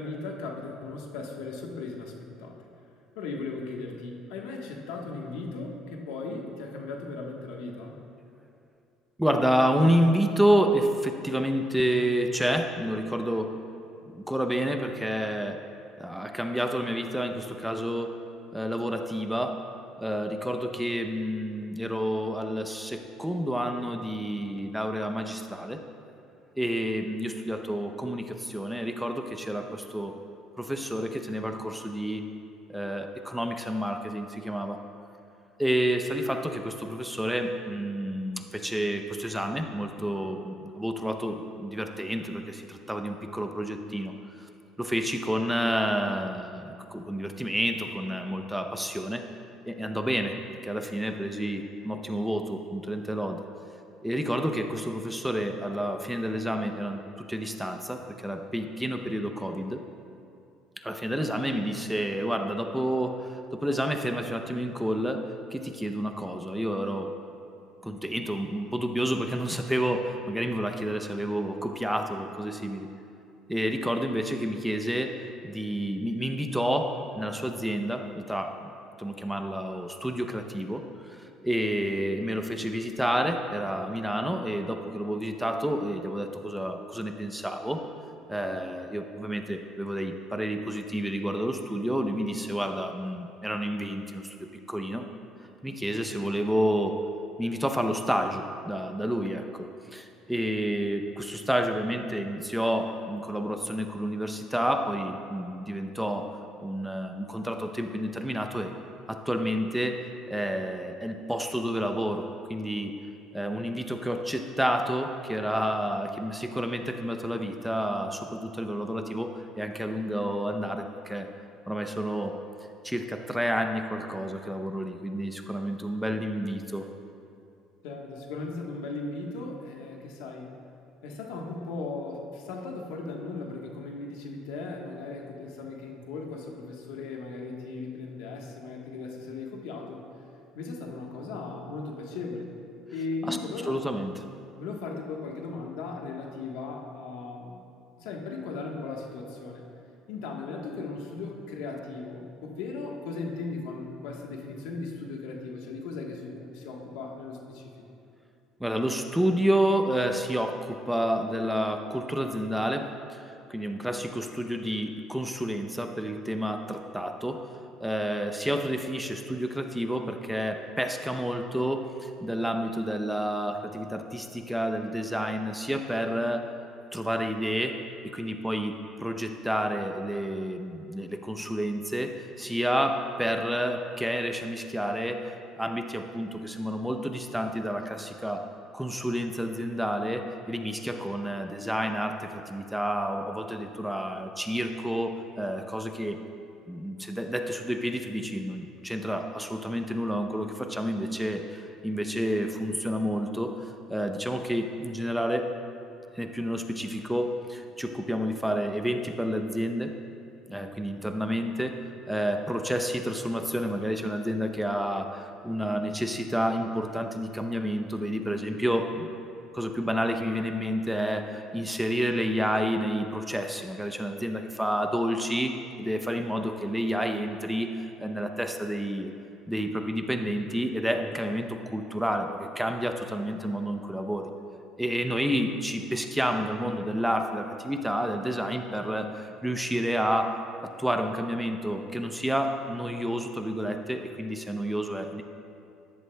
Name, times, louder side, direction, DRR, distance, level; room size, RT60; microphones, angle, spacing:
voice 1, 0.0-2.1 2.4-2.6 3.1-8.0 127.8-130.5 131.0-140.1 140.5-142.5 142.9-143.8 144.6-147.6 148.0-149.6 150.1-158.0, left 3 dB, 90° left, 1 dB, 1.2 m, -37 dB
voice 2, 9.2-13.6 14.1-15.6 16.0-18.2 18.5-19.6 20.0-25.8 26.6-30.1 30.6-32.3 32.7-34.8 35.6-44.1 44.4-44.5 44.8-49.2 49.7-50.3 50.6-53.4 54.0-59.8 60.8-67.1 67.8-72.9 73.5-78.5 79.0-87.8 88.3-94.4 94.7-95.1 95.6-97.0 97.4-106.3 106.6-108.7 109.1-110.0 110.3-112.9 113.3-121.3 121.7-122.3 122.8-126.8 143.2-143.4 143.7-144.2 158.6-167.4 167.8-176.4 176.9-188.4 188.7-196.2 196.7-205.5 206.1-209.9 210.5-211.8 212.1-219.1 219.5-229.1 229.5-234.3 234.8-245.2, equal, 5° right, 5 dB, 0.7 m, -29 dB
13.5 x 11.0 x 2.3 m, 2.6 s
cardioid pair, 110°, 0 cm